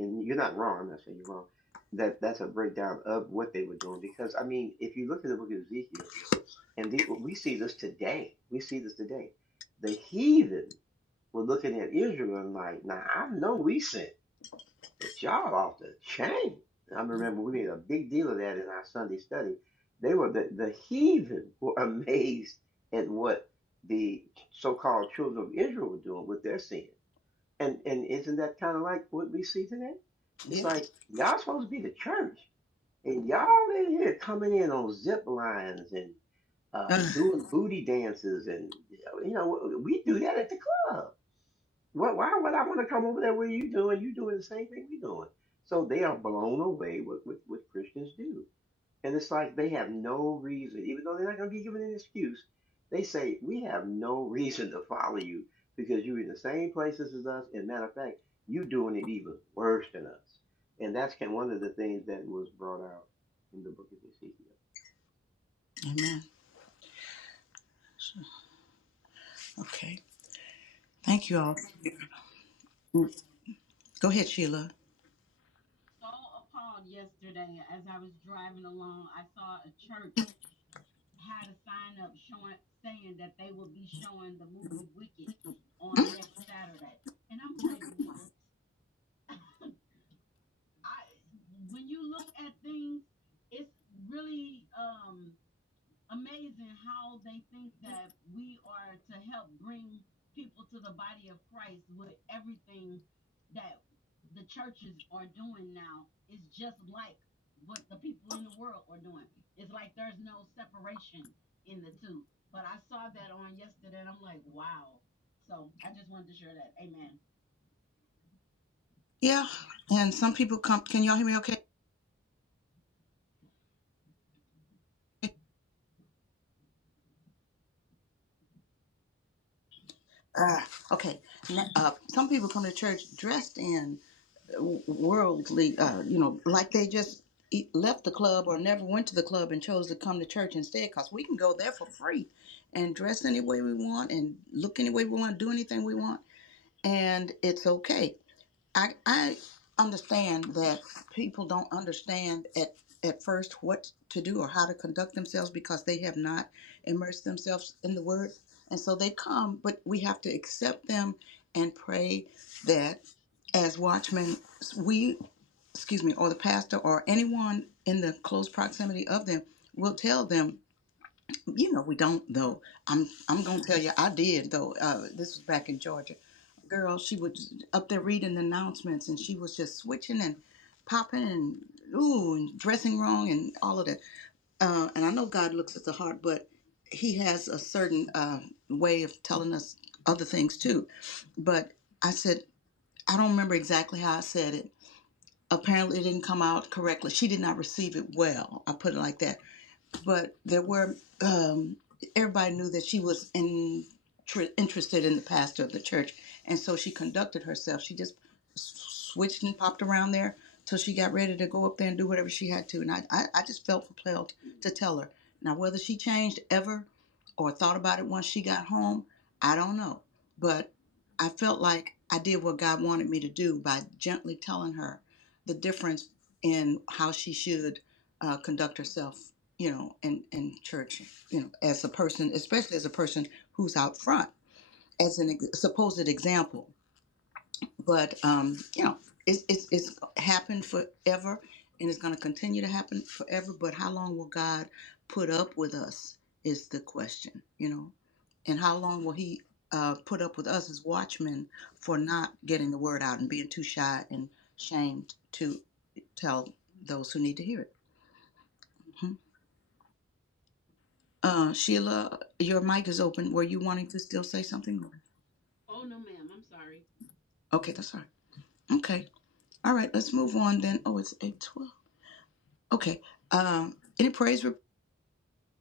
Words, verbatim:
and you're not wrong, I'm not saying you're wrong, that that's a breakdown of what they were doing. Because, I mean, if you look at the book of Ezekiel, and the, we see this today, we see this today, the heathen were looking at Israel and like, now, I know we sinned, but y'all off the chain. I remember we made a big deal of that in our Sunday study. They were, the, the heathen were amazed at what the so-called children of Israel were doing with their sin. And and isn't that kind of like what we see today? It's yeah. like, y'all supposed to be the church. And y'all in here coming in on zip lines and uh, doing booty dances. And, you know, we do that at the club. What, why would I want to come over there? What are you doing? You doing the same thing we doing. So they are blown away with, with what Christians do. And it's like they have no reason, even though they're not going to be given an excuse, they say, we have no reason to follow you because you're in the same places as us. And matter of fact, you're doing it even worse than us. And that's kind of one of the things that was brought out in the book of Ezekiel. Amen. Okay. Thank you all. Go ahead, Sheila. So appalled yesterday as I was driving along, I saw a church had a sign up showing saying that they will be showing the movie Wicked on next Saturday. And I'm like, what? I, when you look at things, it's really um, amazing how they think that we are to help bring people to the body of Christ with everything that the churches are doing now. It's just like what the people in the world are doing. It's like there's no separation in the two. But I saw that on yesterday, and I'm like, wow. So I just wanted to share that. Amen. Yeah, and some people come. Can y'all hear me okay? Uh, okay. Uh, some people come to church dressed in worldly, uh, you know, like they just left the club or never went to the club and chose to come to church instead, because we can go there for free and dress any way we want and look any way we want, do anything we want, and it's okay. I I understand that people don't understand at, at first what to do or how to conduct themselves because they have not immersed themselves in the Word, and so they come, but we have to accept them and pray that as watchmen, we excuse me, or the pastor or anyone in the close proximity of them will tell them, you know, we don't though. I'm I'm going to tell you, I did though. Uh, this was back in Georgia. Girl, she was up there reading the announcements and she was just switching and popping and ooh, and dressing wrong and all of that. Uh, and I know God looks at the heart, but he has a certain uh, way of telling us other things too. But I said, I don't remember exactly how I said it. Apparently it didn't come out correctly. She did not receive it well. I put it like that. But there were, um, everybody knew that she was in, tr- interested in the pastor of the church. And so she conducted herself. She just switched and popped around there till she got ready to go up there and do whatever she had to. And I, I, I just felt compelled to tell her. Now, whether she changed ever or thought about it once she got home, I don't know. But I felt like I did what God wanted me to do by gently telling her the difference in how she should uh, conduct herself, you know, in, in church, you know, as a person, especially as a person who's out front, as an ex- supposed example. But, um, you know, it's, it's, it's happened forever and it's going to continue to happen forever. But how long will God put up with us is the question, you know, and how long will he uh, put up with us as watchmen for not getting the word out and being too shy and shamed to tell those who need to hear it. Mm-hmm. Uh, Sheila, your mic is open. Were you wanting to still say something? Oh, no, ma'am. I'm sorry. Okay, that's all right. Okay. All right, let's move on then. Oh, it's eight twelve. Okay. Um, any praise report?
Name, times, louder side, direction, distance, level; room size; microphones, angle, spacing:
voice 1, 0.0-1.4 1.9-6.1 6.8-9.3 9.8-10.7 11.3-14.1 15.2-16.6 16.9-19.5 20.0-22.5 22.9-23.4 23.8-26.9 27.6-30.0 30.5-30.8 31.1-32.3 33.0-36.1 36.7-41.1 41.9-45.3 45.7-48.4 49.0-52.4 52.9-55.4 55.8-58.1 58.5-60.2 60.8-63.0 63.5-63.7 64.2-64.3, equal, ahead, 0.6 m, -32 dB
voice 2, 30.4-30.7 36.9-37.2 65.8-66.3 66.6-66.7 66.9-67.3 68.0-68.4 69.2-70.0 70.3-70.6 71.0-71.6 72.1-72.2 72.9-73.1 74.0-74.7 80.2-80.3 83.9-84.0 84.7-84.8 85.5-85.6 85.9-86.2 87.6-88.3 119.2-121.6 130.3-134.0 134.5-137.2 137.5-146.2 146.8-148.2 148.7-152.7 153.0-153.8 154.1-158.4 158.7-163.0 163.5-165.2 165.7-169.5 169.8-170.6 171.3-176.1 176.7-180.3 180.9-184.3 184.6-186.4 186.9-189.7 190.1-191.7 192.0-192.4 193.1-195.0 195.5-199.7 199.9-201.8 202.2-203.8 204.3-208.1 208.6-210.3 210.7-215.1 215.4-216.8 217.4-219.0 219.4-220.0 220.4-220.7 221.2-221.8 222.1-225.0 225.5-226.1 226.4-227.8 228.2-229.2 229.6-234.3 235.0-236.6 237.9-239.0 239.3-246.1 246.4-247.3 247.6-247.9 248.5-249.4 249.7-254.3 254.6-255.0 255.3-255.6 256.2-257.7 259.0-259.2 261.2-264.9 267.5-268.1 268.7-269.1 269.6-271.7 272.1-272.2 272.7-274.6, left 5 dB, 80° left, 0.4 m, -30 dB
voice 3, 76.0-80.1 81.1-82.6 82.8-85.3 85.8-87.0 87.3-88.3 89.3-90.2 90.8-93.0 93.5-95.4 96.1-100.0 100.3-103.0 103.5-103.8 104.2-107.1 107.6-111.3 111.6-112.2 112.5-115.0 115.5-117.2 123.4-123.5 124.5-124.6 126.0-126.1 129.8-129.9 265.7-266.8, left 1 dB, 35° left, 0.7 m, -47 dB
2.7 x 2.1 x 2.3 m
head